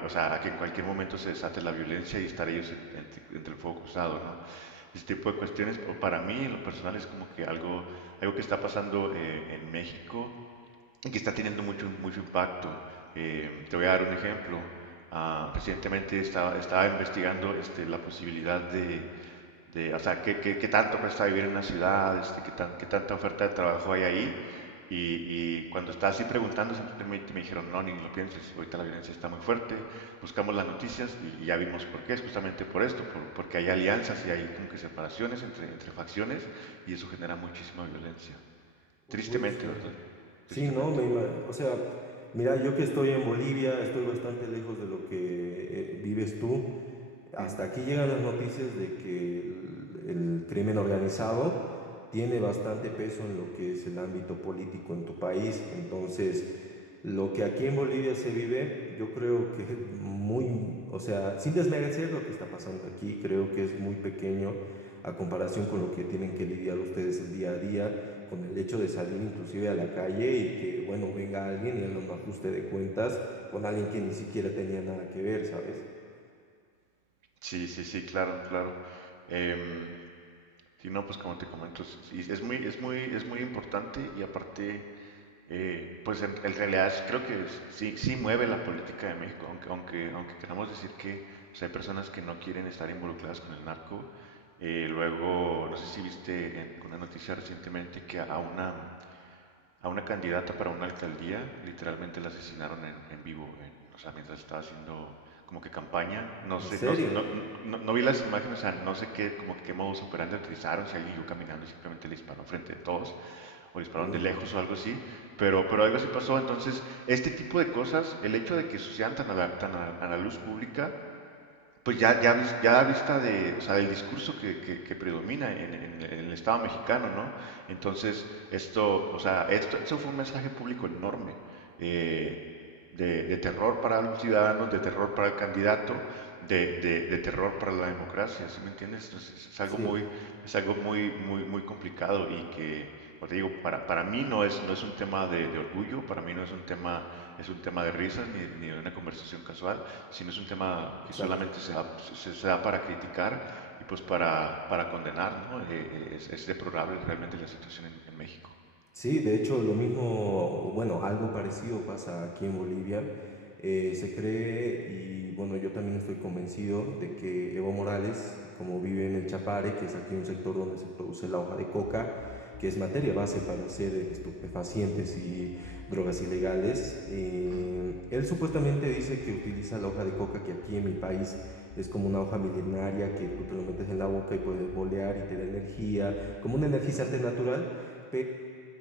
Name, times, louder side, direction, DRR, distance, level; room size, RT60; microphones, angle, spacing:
voice 1, 0.0-10.3 11.0-19.4 19.7-38.4 39.1-39.9 40.5-40.6 47.4-47.6 77.4-79.9 80.8-85.2 85.5-98.9 99.8-120.9 121.9-132.3 132.9-158.5 177.5-177.7 186.9-187.1, right 5 dB, 75° right, 7 dB, 1.2 m, -32 dB
voice 2, 39.1-39.8 40.5-46.7 47.3-51.6 52.1-56.7 57.0-68.0 68.3-75.8 106.6-107.2 113.9-114.2 139.8-140.0 151.1-151.3 158.9-163.1 163.6-188.2, right 1 dB, ahead, 1 dB, 1.2 m, -32 dB
sound 1, 171.8-187.0, left 6 dB, 50° left, 0.7 m, -47 dB
22.5 x 9.5 x 5.3 m, 2.3 s
omnidirectional pair, 1.3 m